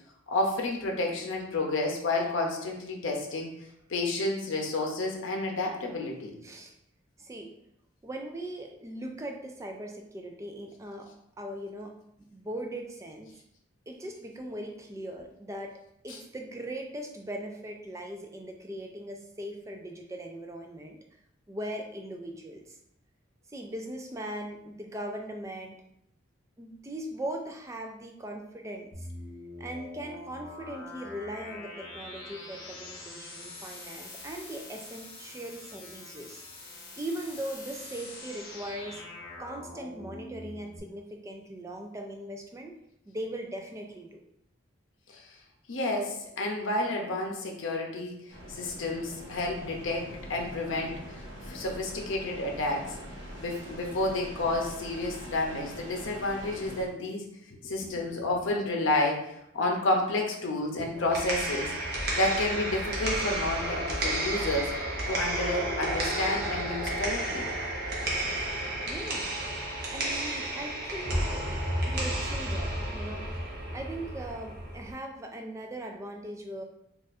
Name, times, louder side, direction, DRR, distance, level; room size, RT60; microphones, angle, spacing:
voice 1, 0.3-3.5 3.9-6.4 16.1-16.2 45.1-45.4 45.7-53.0 53.4-64.7 65.1-67.5, left 2 dB, 80° left, 1 dB, 0.6 m, -30 dB
voice 2, 6.4-6.7 7.2-7.5 8.0-13.3 13.9-21.0 21.5-22.8 23.5-25.8 26.6-29.1 29.6-36.4 37.0-39.0 39.4-42.8 43.1-44.2 68.9-69.3 69.9-71.5 71.8-73.3 73.7-76.6, right 1 dB, 15° right, 3 dB, 0.3 m, -39 dB
sound 1, 28.9-40.8, left 2 dB, 50° left, 0.8 m, -44 dB
sound 2, 48.3-56.9, equal, 70° right, 1.1 m, -43 dB
sound 3, 60.9-74.9, right 1 dB, 55° right, 0.8 m, -32 dB
2.5 x 2.4 x 4.0 m, 0.78 s
head